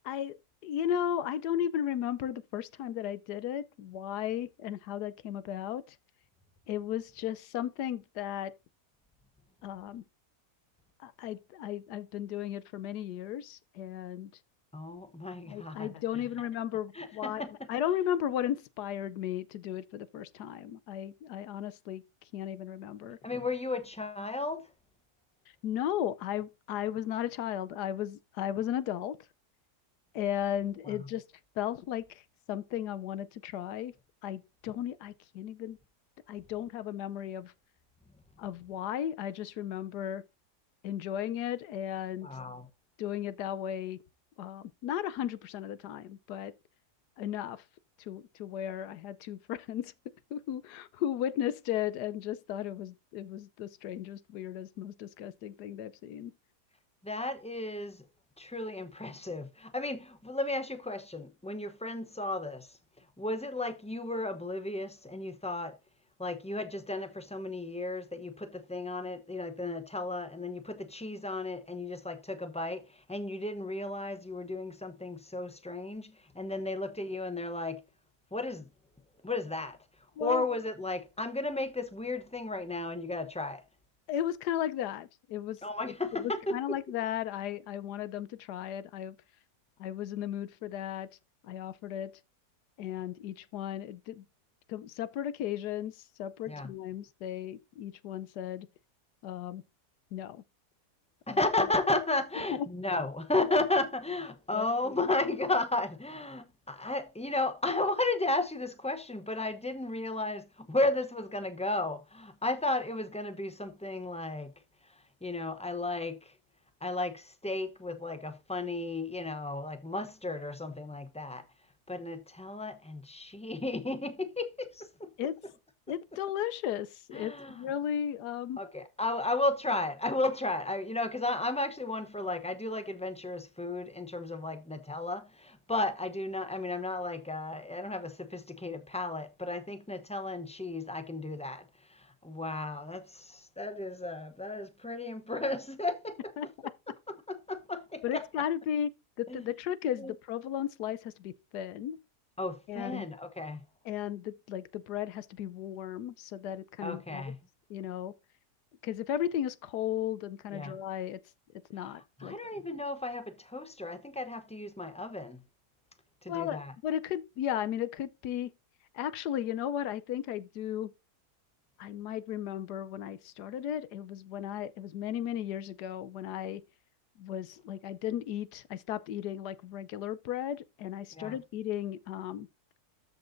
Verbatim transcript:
I you know, I don't even remember the first time that I did it, why and how that came about. It was just something that um, I, I I've been doing it for many years, and Oh my I, I God. don't even remember why. I don't remember what inspired me to do it for the first time. I I honestly can't even remember. I mean, were you a child? No, I I was not a child. I was I was an adult, and it Wow. just felt like something I wanted to try. I don't, e- I can't even, I don't have a memory of of why. I just remember enjoying it and Wow. doing it that way. Um, not a hundred percent of the time, but enough to to where I had two friends who who witnessed it and just thought it was it was the strangest, weirdest, most disgusting thing they've seen. That is truly impressive. I mean, well, let me ask you a question. When your friends saw this, was it like you were oblivious and you thought, like you had just done it for so many years that you put the thing on it, you know, like the Nutella, and then you put the cheese on it and you just like took a bite and you didn't realize you were doing something so strange? And then they looked at you and they're like, what is, what is that? Or Well, was it like, I'm gonna make this weird thing right now and you gotta try it? it was kind of like that. It was Oh my it, it was kind of God. like that. I I wanted them to try it. I I was in the mood for that. I offered it, and each one it did com- separate occasions, separate Yeah. times. They each one said um, no. Uh, No. but Oh my God. I, you know, I wanted to ask you this question, but I didn't realize where this was going to go. I thought it was going to be something like, you know, I like I like steak with like a funny, you know, like mustard or something like that. But Nutella and cheese. it's it's delicious. It's really um, Okay, I, I will try it. I will try it. I, you know, because I'm actually one for like I do like adventurous food in terms of like Nutella, but I do not. I mean, I'm not like uh, I don't have a sophisticated palate, but I think Nutella and cheese I can do that. Wow, that's that is uh that is pretty impressive. Oh my but it's got God. to be the, the the trick is the provolone slice has to be thin, Oh, and thin. Okay. and the like the bread has to be warm so that it kind of Okay. melts, you know, because if everything is cold and kind of Yeah. dry, it's it's not I like don't even know if I have a toaster. I think I'd have to use my oven to do well, it, that. but it could, yeah, I mean, it could be actually, you know what? I think I do. I might remember when I started it. It was when I, it was many, many years ago when I was like, I didn't eat, I stopped eating like regular bread and I Yeah. started eating um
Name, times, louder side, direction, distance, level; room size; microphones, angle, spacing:
voice 1, 0.0-0.4 0.6-6.0 6.7-8.5 9.6-10.0 11.0-14.3 15.5-17.4 17.7-22.0 22.3-23.2 25.6-29.2 30.1-31.2 31.6-32.2 32.5-33.9 34.2-35.8 36.3-37.5 38.4-40.2 40.8-42.3 43.0-44.0 44.4-46.5 47.2-47.6 48.0-49.9 50.3-56.3 80.2-80.4 84.1-85.6 85.9-86.0 86.2-89.2 89.8-91.1 91.4-92.2 92.8-94.2 94.7-98.7 99.2-99.6 100.1-100.4 102.5-102.7 104.5-104.7 125.2-125.4 125.9-128.6 146.4-146.7 148.0-148.9 149.2-152.0 152.7-153.1 153.8-157.2 157.7-158.1 158.8-161.2 161.7-162.4 166.3-168.5 168.9-170.9 171.8-176.6 177.2-182.5, left 10 dB, 85° left, 1.2 m, -35 dB
voice 2, 14.7-15.9 16.9-17.5 23.2-24.6 30.9-31.0 42.2-42.7 57.0-58.0 58.4-62.7 63.2-65.8 66.2-77.8 78.3-78.7 79.2-79.8 80.2-83.6 85.6-86.6 96.5-96.7 101.3-114.5 115.2-116.3 116.8-121.4 121.9-125.1 127.1-127.5 128.6-141.6 141.9-146.3 147.3-148.2 149.3-149.4 150.0-150.1 152.4-153.6 156.8-157.4 160.5-160.8 162.2-165.4 166.2-166.7 181.1-181.3, left 2 dB, 10° left, 0.4 m, -34 dB
13.5 x 5.3 x 2.6 m
omnidirectional pair, 1.7 m